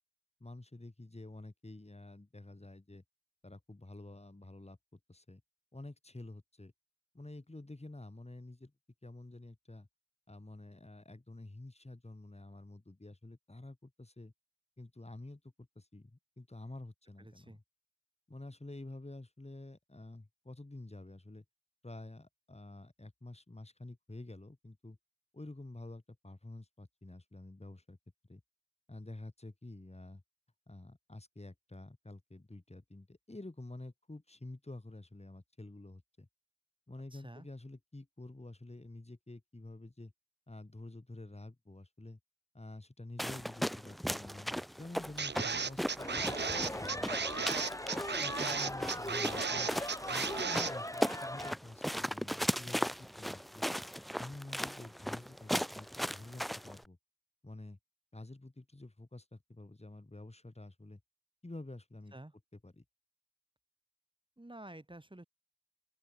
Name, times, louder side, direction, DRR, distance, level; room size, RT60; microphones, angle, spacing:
voice 1, 0.4-3.0 3.4-5.4 5.7-6.7 7.1-8.7 9.0-9.9 10.3-14.3 14.8-17.6 18.3-21.4 21.8-25.0 25.3-28.0 28.3-28.4 28.9-30.2 30.7-36.3 36.9-40.1 40.5-42.2 42.5-47.3 48.2-49.7 50.1-53.7 54.2-57.0 57.4-57.8 58.1-61.0 61.4-62.1 62.6-62.8, left 2 dB, 35° left, 7.4 m, -49 dB
voice 2, 17.2-17.6 37.1-37.5 62.1-62.3 64.4-65.2, right 1 dB, 30° right, 6.6 m, -50 dB
sound 1, 43.2-56.8, equal, ahead, 1.0 m, -37 dB
sound 2, 45.2-50.7, right 5 dB, 80° right, 0.7 m, -35 dB
sound 3, 46.0-51.5, left 1 dB, 20° left, 4.4 m, -40 dB
open air
wide cardioid pair, 65°, 18 cm